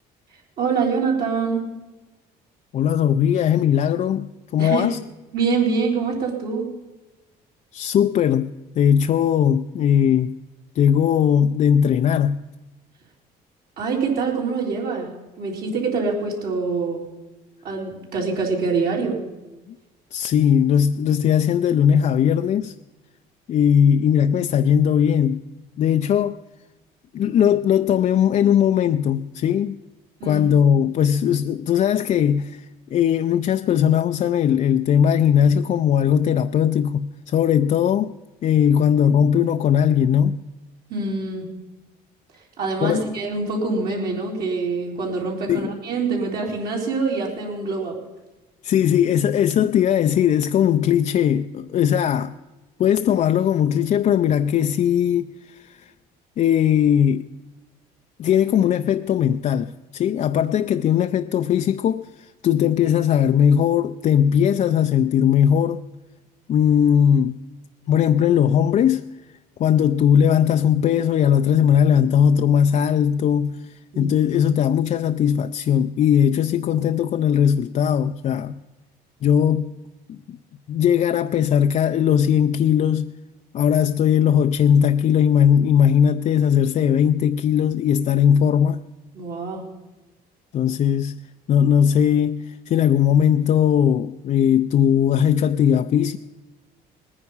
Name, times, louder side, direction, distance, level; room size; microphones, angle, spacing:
voice 1, 0.6-1.7 4.6-4.9 5.3-6.7 13.8-15.1 15.4-17.1 17.6-19.2 30.2-30.5 40.9-41.5 42.6-48.0 73.9-74.2 89.1-89.6, right 4 dB, 65° right, 3.9 m, -25 dB
voice 2, 2.7-5.0 7.7-10.4 10.8-12.4 20.1-22.7 23.5-25.4 25.8-26.4 27.1-29.8 30.2-38.1 38.4-40.4 42.8-43.1 45.5-45.7 48.6-52.4 52.8-55.9 56.4-57.3 58.2-65.9 66.5-67.4 67.9-69.1 69.6-78.6 79.2-79.7 80.1-80.4 80.7-83.1 83.5-88.8 90.5-91.2 91.5-96.2, left 9 dB, 45° left, 0.4 m, -19 dB
20.0 x 9.7 x 5.5 m
cardioid pair, 110°, 17 cm